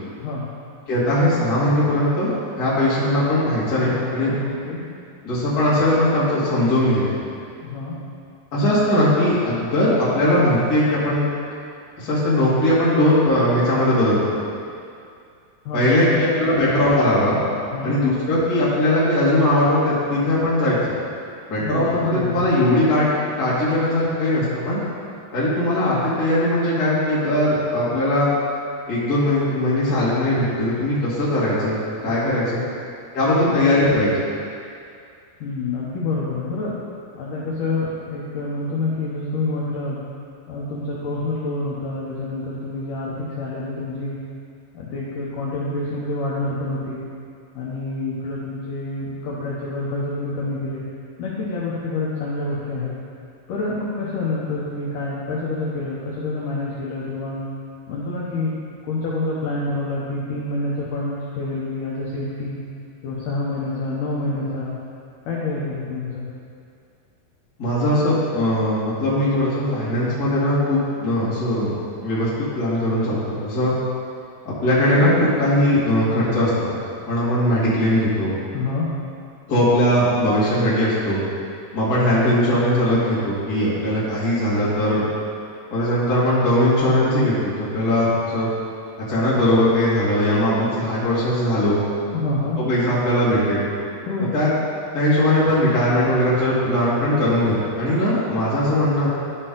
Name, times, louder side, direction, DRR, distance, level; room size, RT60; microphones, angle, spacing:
voice 1, 0.9-4.3 5.2-7.0 8.5-11.3 12.0-14.2 15.7-17.4 17.8-20.9 21.5-24.8 25.3-28.3 28.9-32.6 33.1-34.1 67.6-71.7 72.0-72.3 72.5-73.7 74.6-76.7 77.1-78.3 79.5-81.2 81.7-85.0 85.7-88.5 89.1-91.8 92.6-93.6 94.2-94.5 94.9-99.1, left 1 dB, 35° left, -10 dB, 1.7 m, -19 dB
voice 2, 4.3-4.8 7.6-8.0 15.7-16.2 16.5-16.9 17.6-17.9 21.6-22.4 32.0-32.2 33.4-33.7 35.4-36.7 37.1-40.0 40.5-44.2 44.7-47.0 47.6-50.9 51.2-52.9 53.5-57.4 57.9-58.5 58.8-62.6 63.0-64.7 65.3-66.3 78.5-78.9 92.1-92.6 94.1-94.3, left 2 dB, 80° left, -6 dB, 1.8 m, -27 dB
12.5 x 4.4 x 3.8 m, 2.4 s
omnidirectional pair, 5.0 m